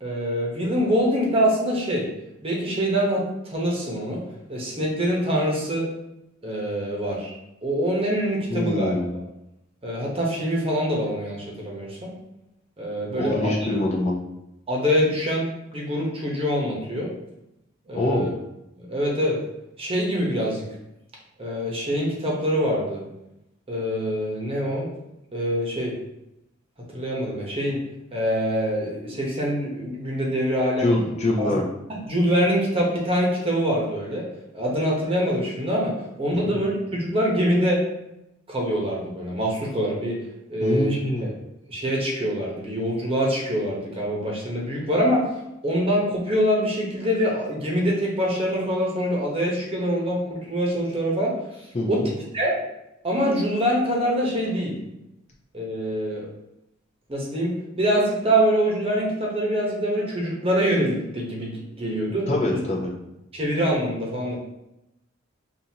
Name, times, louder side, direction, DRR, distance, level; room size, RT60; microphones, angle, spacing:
voice 1, 0.0-2.1 2.4-4.2 4.5-5.9 6.4-7.3 7.6-9.2 9.8-12.1 12.8-13.7 14.7-17.1 17.9-18.3 18.8-19.4 19.8-20.7 21.4-23.0 23.7-24.9 25.3-26.0 26.9-27.8 28.1-30.9 31.4-31.6 31.9-34.2 34.5-37.8 38.5-40.2 40.5-41.3 41.7-45.3 45.6-51.4 51.9-52.0 52.3-52.6 53.0-54.8 55.5-56.3 57.1-62.6 63.3-64.3, equal, 30° right, -3 dB, 1.0 m, -24 dB
voice 2, 8.5-9.1 13.1-14.1 17.9-18.3 30.8-31.7 36.3-36.5 40.6-41.3 51.7-52.1 62.3-62.9, left 1 dB, 35° left, -3 dB, 0.7 m, -24 dB
5.7 x 2.7 x 2.8 m, 0.88 s
head